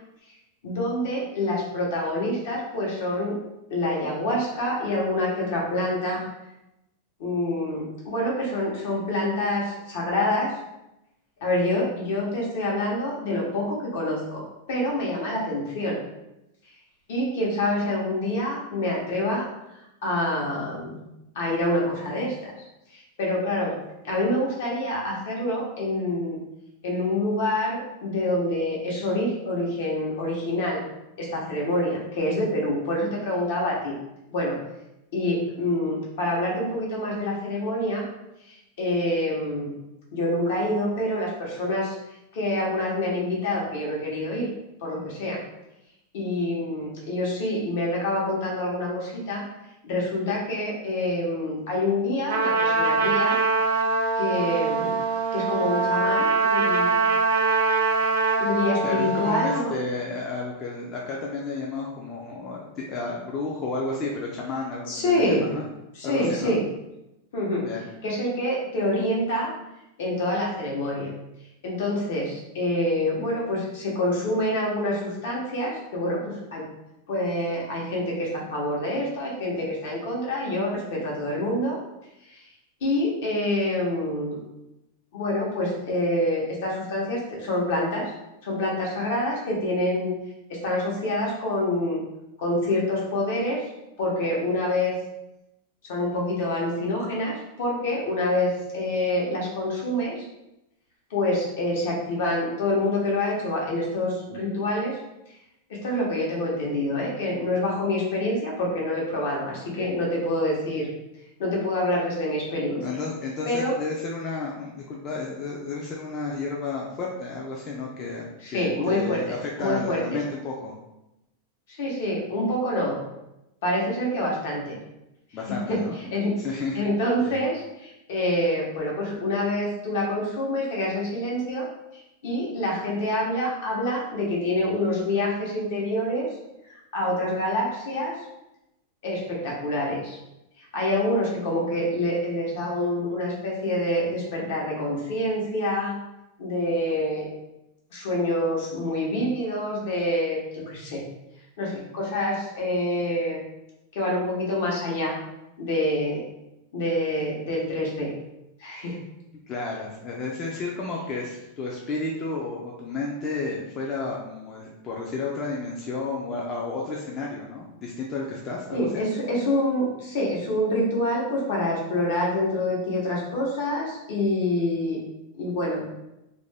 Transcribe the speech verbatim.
donde las protagonistas pues son la ayahuasca y alguna que otra planta, mmm, bueno, que son, son plantas sagradas. A ver, yo, yo te estoy hablando de lo poco que conozco, pero me llama la atención. Y quién sabe si algún día me atreva a, a ir a una cosa de estas. Pero claro, a mí me gustaría hacerlo en, en un lugar de donde es ori- origen original esta ceremonia, que es de Perú. Por eso te preguntaba a ti. Bueno, y mm, para hablarte un poquito más de la ceremonia, em, yo nunca he ido, pero las personas que alguna vez me han invitado, que yo no he querido ir, por lo que sea, y mm, ellos sí me han acabado contando alguna cosita. Resulta que eh, hay un guía, una persona guía, que, que es como un chamán, un, un guía Es espiritual, ¿no? este, a lo que el- acá también le llamamos como ti- a brujo o algo así, pero chamán, algunos también le Sí, llaman, ¿no? Algo sí, así, ¿no? sí. Ujú. Bien. Que es el que te orienta en toda la ceremonia. Entonces, eh, bueno, pues se consumen algunas sustancias que, bueno, pues hay, pues hay gente que está a favor de esto, hay gente que está en contra, yo respeto a todo el mundo. Y eh, bueno, pues eh, estas sustancias te- son plantas, son plantas sagradas que tienen, están asociadas con, con ciertos poderes, porque una vez son un poquito alucinógenas, porque una vez eh, las consumes, pues eh, se activan, todo el mundo que lo ha hecho en estos rituales, esto es lo que yo tengo entendido, ¿eh? Que no es bajo mi experiencia porque no lo he probado, así que no te puedo decir, no te puedo hablar desde mi experiencia. Entonces, entonces Pero debe ser una, un- disculpa, eh, de- debe ser una hierba fuerte, algo así, ¿no? Que, que sí, muy te fuerte, muy afecta la, la fuerte. mente un poco, Sí, sí, un poco no, parece ser que bastante. bastante, ¿no? En- Sí. Entonces, eh, bueno, pues una vez tú la consumes, te quedas en silencio y la gente habla, habla de que tiene unos viajes interiores a otras galaxias espectaculares. Hay algunos que como que le- les da un- una especie de despertar de conciencia, de sueños muy vívidos, de, yo qué sé, no sé, cosas eh, que van un poquito más allá de, de- del tres D. Claro, es es decir, como que s- tu espíritu o, o tu mente fuera, como de- por decir, a otra dimensión o a, a otro escenario, ¿no? Distinto al que estás, algo Sí, así. es, es un, sí, es un ritual pues para explorar dentro de ti otras cosas y, y bueno.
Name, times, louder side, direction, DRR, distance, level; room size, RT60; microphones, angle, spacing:
voice 1, 0.6-3.4 3.7-6.2 7.2-10.5 11.4-14.4 14.7-16.0 17.1-19.5 20.0-21.0 21.3-22.5 22.9-23.7 24.0-26.4 26.8-30.8 31.2-33.9 34.3-34.6 35.1-38.0 38.5-39.7 40.1-41.9 42.3-44.5 44.8-45.4 46.1-49.4 49.8-53.4 54.2-54.9 55.3-57.0 58.4-59.8 64.9-65.4 66.0-66.6 67.3-67.6 68.0-69.5 70.0-71.1 71.6-76.6 77.1-81.8 82.3-82.4 82.8-84.4 85.1-88.1 88.4-90.1 90.5-92.0 92.4-93.6 94.0-94.9 95.9-100.2 101.1-105.0 105.7-110.9 111.4-112.8 113.5-113.8 118.4-119.2 119.6-120.2 121.7-123.0 123.6-124.8 125.5-125.8 126.1-126.3 126.7-131.7 132.2-136.3 136.7-138.1 139.0-140.2 140.7-146.0 146.4-147.3 147.9-151.0 151.6-153.4 153.9-155.2 155.6-156.2 156.7-158.1 158.6-159.0 168.7-175.0 175.3-175.8, left 1 dB, 65° left, -2 dB, 0.9 m, -26 dB
Trumpet, 52.3-59.6, right 4 dB, 60° right, 0.4 m, -23 dB
voice 2, 58.8-65.6 66.0-66.5 67.6-67.8 112.7-120.8 125.3-126.0 126.4-126.8 127.2-127.4 159.5-169.0, left 3 dB, 25° left, -3 dB, 0.4 m, -32 dB
2.5 x 2.1 x 3.2 m, 0.90 s
supercardioid pair, 155°, 0 cm